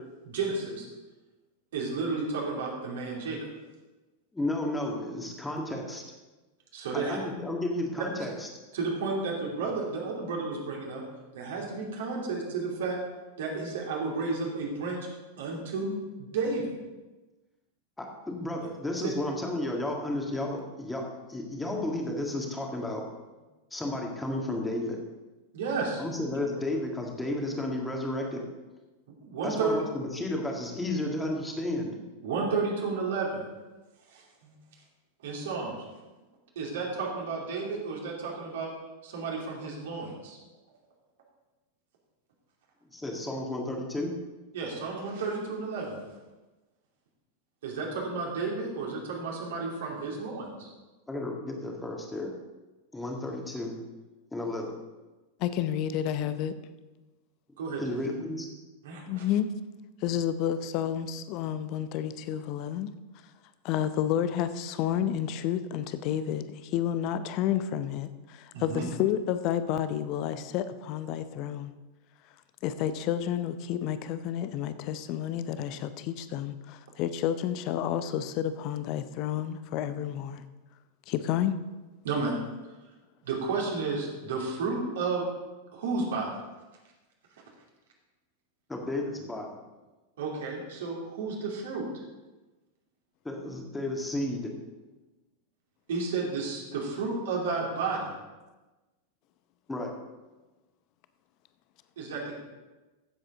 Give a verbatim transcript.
Genesis is literally talking about the man Jacob. No, no, it's context. So I, have, I'll give you the context. To the point that the brother, the other brother was bringing up, there has to be context to the fact that he said, I will raise up a branch unto David. Uh, brother, this is what I'm telling you. Y'all understand? Y'all, y'all, y'all believe that this is talking about somebody coming from David? Yes. I'm saying that it's David because David is going to be resurrected. That's why I went to the Machida, because it's easier to understand. one thirty-two and eleven in Psalms. Is that talking about David, or is that talking about somebody from his loins? It says Psalms one thirty-two? Yes, Psalms one thirty-two and eleven. Is that talking about David, or is it talking about somebody from his loins? I gotta get there first there. one thirty-two and eleven. I can read it, I have it. Go ahead. Can you read it, please? Mm-hmm. This is the book, Psalms um, one thirty-two of eleven. Uh, the Lord hath sworn in truth unto David, he will not turn from it. Of the fruit of thy body will I set upon thy throne. If thy children will keep my covenant and my testimony that I shall teach them, their children shall also sit upon thy throne forevermore. Keep going? No, ma'am. The question is, the fruit of whose body? Of David's body. Okay, so who's the fruit? David's seed. He said this, the fruit of thy body. Right. Is that the,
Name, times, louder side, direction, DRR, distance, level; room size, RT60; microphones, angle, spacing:
voice 1, 0.2-0.9 1.7-3.4 6.7-7.2 8.7-11.0 11.3-13.0 13.4-15.0 15.4-16.6 25.5-26.0 29.2-29.9 32.2-33.5 34.1-34.5 35.2-35.7 36.5-38.7 39.0-40.4 44.5-46.0 47.6-50.7 57.6-57.8 58.8-59.2 68.5-68.9 82.0-82.4 83.2-85.3 85.7-86.3 90.2-91.9 95.9-98.1 102.0-102.3, right 4 dB, 60° right, -2 dB, 2.8 m, -32 dB
voice 2, 4.3-6.0 6.9-8.5 18.0-23.0 23.7-25.0 26.0-28.4 29.4-31.9 42.9-44.1 51.1-52.3 52.9-53.7 54.3-54.7 57.8-58.5 88.7-89.5 93.2-94.5 99.7-99.9, left 1 dB, 10° left, 0 dB, 2.0 m, -32 dB
voice 3, 55.4-56.5 59.1-59.5 60.0-62.9 63.6-71.7 72.6-80.4 81.1-81.6, left 10 dB, 40° left, 12 dB, 0.7 m, -30 dB
15.0 x 7.7 x 3.8 m, 1.2 s
figure-of-eight pair, 90°, 0 cm